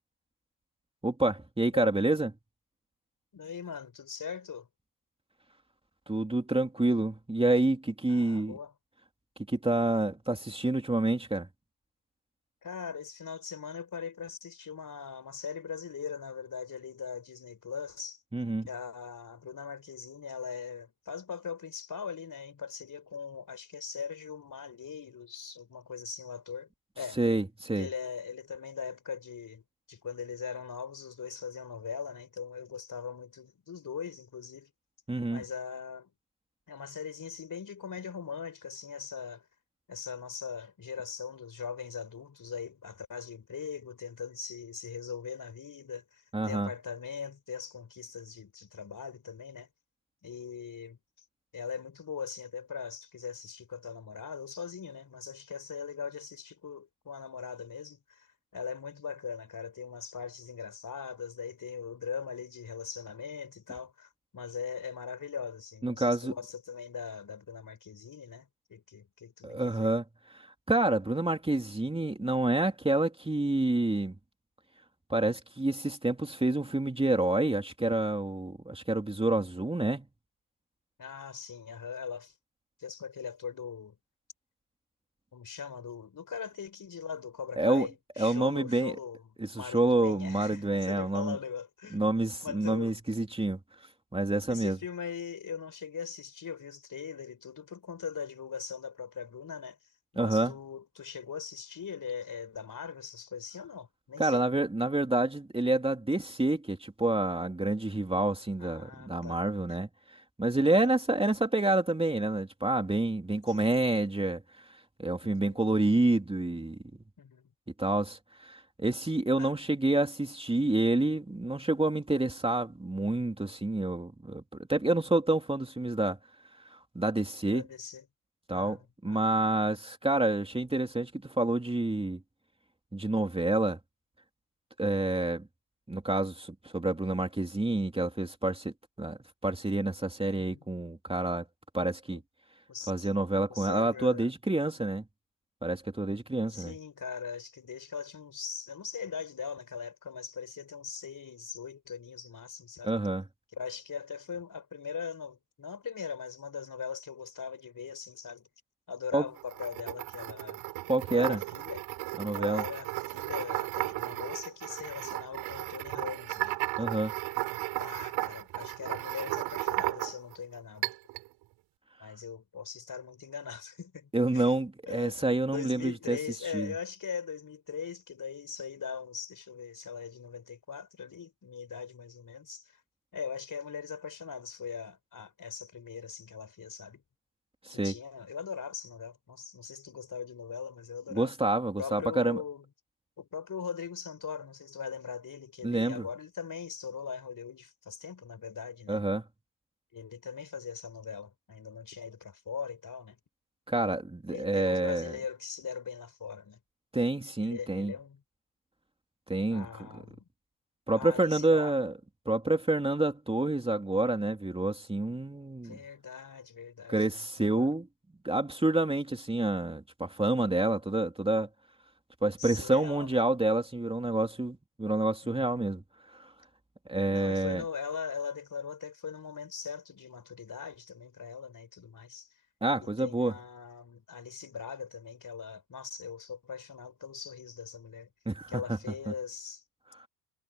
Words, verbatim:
Opa, e aí, cara, beleza? Daí, mano, tudo certo? Tudo tranquilo. E aí, que Ah, que boa. que que tá tá assistindo ultimamente, cara? Cara, esse final de semana eu parei para assistir uma, uma série brasileira, na verdade, ali da Disney Plus, que Uhum. a Bruna Marquezine, ela é, faz o papel principal ali, né, em parceria com, acho que é Sérgio Malheiros, alguma coisa assim, o ator. É, Sei, sei. ele é, ele também da época de, de quando eles eram novos, os dois faziam novela, né, então eu gostava muito dos dois, inclusive. Uhum. Mas a É uma sériezinha assim bem de comédia romântica, assim, essa essa nossa geração dos jovens adultos aí atrás de emprego, tentando se, se resolver na vida, ter Aham. apartamento, ter as conquistas de, de trabalho também, né? E ela é muito boa, assim, até para se tu quiser assistir com a tua namorada ou sozinho, né? Mas acho que essa é legal de assistir com, com a namorada mesmo. Ela é muito bacana, cara. Tem umas partes engraçadas, daí tem o drama ali de relacionamento e tal. Mas é, é maravilhosa, assim. No Não sei se tu caso, gosta também da, da Bruna Marquezine, né? O que, que, que que tu me diz aí? aham. Cara, Bruna Marquezine não é aquela que parece que esses tempos fez um filme de herói, acho que era o acho que era o Besouro Azul, né? Ah, sim, aham, ela fez com aquele ator do. Como chama? Do, do Karate Kid lá do Cobra É o, Kai. é o nome Cholo, bem Cholo isso, Show Mariduenha. Não Maruduem, sei é nem um falar o nome negócio. nome es- Mas nome tu, esquisitinho, mas é essa Esse mesmo. filme aí eu não cheguei a assistir, eu vi os trailers e tudo por conta da divulgação da própria Bruna, né? Mas Aham. tu, tu chegou a assistir? Ele é, é da Marvel, essas coisas assim ou não? Nem Cara, na, sei. ver- na verdade, ele é da D C, que é tipo a, a grande rival, assim, da, Ah, da tá. Marvel, né? Mas ele é nessa, é nessa pegada também, né? Tipo, ah, bem, bem Sim. comédia, é um filme bem colorido e, Uhum. e tal. Esse eu não Ah, cheguei a assistir, ele não chegou a me interessar muito, assim, eu, eu- até porque eu não sou tão fã dos filmes da, da da D C, D C. Aham. tal, mas, cara, eu achei interessante que tu falou de, de novela. é, no caso, so- sobre a Bruna Marquezine, que ela fez parce- na- parceria nessa série aí com o cara que parece que O, fazia S- novela o com ela. Ela Sérgio, atua aham. desde criança, né? Parece que atua desde criança, né? Sim, cara, acho que desde que ela tinha uns. Eu não sei a idade dela naquela época, mas parecia ter uns seis, oito aninhos no máximo, sabe? Aham. Que eu acho que até foi a primeira. No... Não a primeira, mas uma das novelas que eu gostava de ver, assim, sabe? Qual, Adorava o papel dela, que ela, qual que ela era era filha. a Ela novela? era filha de uma moça que se relacionava com o Tony Ramos, né? Aham. Ah, cara, acho que era Mulheres Apaixonadas, se eu não estou enganado. Mas eu posso estar muito enganado. Eu não. Essa aí eu não me lembro de ter dois mil e três, é, eu assistido. acho que é dois mil e três, porque daí isso aí dá uns, deixa eu ver se ela é de noventa e quatro ali, minha idade mais ou menos. É, eu acho que é Mulheres Apaixonadas, foi a, a essa primeira, assim, que ela fez, sabe? E Sei. tinha, eu adorava essa novela. Nossa, não sei se tu gostava de novela, mas eu adorava. Gostava, O gostava pra caramba. próprio, o próprio Rodrigo Santoro, não sei se tu vai lembrar dele, que ele, Lembro. agora ele também estourou lá em Hollywood, faz tempo, na verdade, né? Aham. Ele também fazia essa novela, ainda não tinha ido pra fora e tal, né? Cara, Tem, tem uns é... brasileiros que se deram bem lá fora, né? tem sim, Ele, é- ele tem. é um. Tem. A, Própria a Alice Braga. Fernanda, própria Fernanda Torres agora, né, virou assim um Verdade, verdade. Aham. cresceu absurdamente assim a, tipo a fama dela, toda toda tipo a expressão Surreal. mundial dela assim virou um negócio, virou um negócio surreal Uhum. mesmo. Não, e foi É... no. Ela, ela declarou até que foi no momento certo de maturidade também para ela, né? E tudo mais. Ah, E coisa tem boa. a Alice Braga também, que ela. Nossa, eu sou apaixonado pelo sorriso dessa mulher. Que ela fez.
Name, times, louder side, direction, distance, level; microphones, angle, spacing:
voice 1, 1.0-2.3 6.1-8.6 9.5-11.5 18.3-18.7 27.2-27.9 35.1-35.4 46.3-46.7 65.8-66.3 69.4-74.1 75.1-80.1 87.6-87.9 88.2-88.9 89.4-91.4 91.9-93.6 94.1-94.8 100.2-100.5 104.2-116.8 117.8-124.4 124.7-126.2 126.6-127.6 128.5-128.8 129.0-132.2 132.9-133.8 134.8-135.5 135.9-141.4 141.7-142.2 142.9-145.0 145.6-146.7 152.8-153.2 159.1-159.2 160.9-161.4 162.2-162.6 166.8-167.1 174.1-176.2 176.5-176.7 187.6-187.9 191.1-192.4 195.6-196.1 198.9-199.2 203.7-205.1 206.9-207.9 209.3-209.9 210.9-211.9 212.2-215.8 216.9-217.8 218.2-221.5 222.2-225.8 226.1-226.3 226.9-227.6 232.6-233.3 238.3-238.8 239.9-240.1, right 2 dB, 10° right, 3.0 m, -28 dB
voice 2, 3.3-4.7 8.1-8.7 12.6-18.2 18.7-26.7 27.0-27.2 27.8-29.6 29.9-34.7 35.3-36.1 36.7-39.4 39.9-49.7 50.2-51.0 51.5-58.3 58.5-69.9 81.0-82.3 82.8-84.0 85.3-89.2 89.5-92.1 92.4-93.0 94.5-99.8 100.1-104.5 108.6-109.4 110.6-110.9 113.5-113.7 115.2-115.7 117.2-117.5 119.4-119.5 127.5-128.0 128.5-129.2 140.2-140.6 142.1-142.2 142.7-143.1 143.5-144.3 146.5-152.9 153.5-158.5 158.9-160.6 161.1-161.8 162.3-166.8 167.8-170.9 172.0-182.8 183.1-187.0 187.7-191.3 191.8-192.7 193.2-199.0 199.9-203.2 204.3-206.6 207.4-208.2 209.5-210.2 210.9-211.8 215.6-217.0 217.4-217.7 222.4-223.2 225.2-225.6 227.1-232.3 232.8-238.1 238.5-239.6, left 6 dB, 45° left, 6.3 m, -40 dB
sound 1, 159.4-170.4 170.8-171.3, right 18 dB, 75° right, 6.5 m, -35 dB
hypercardioid pair, 60°, 45 cm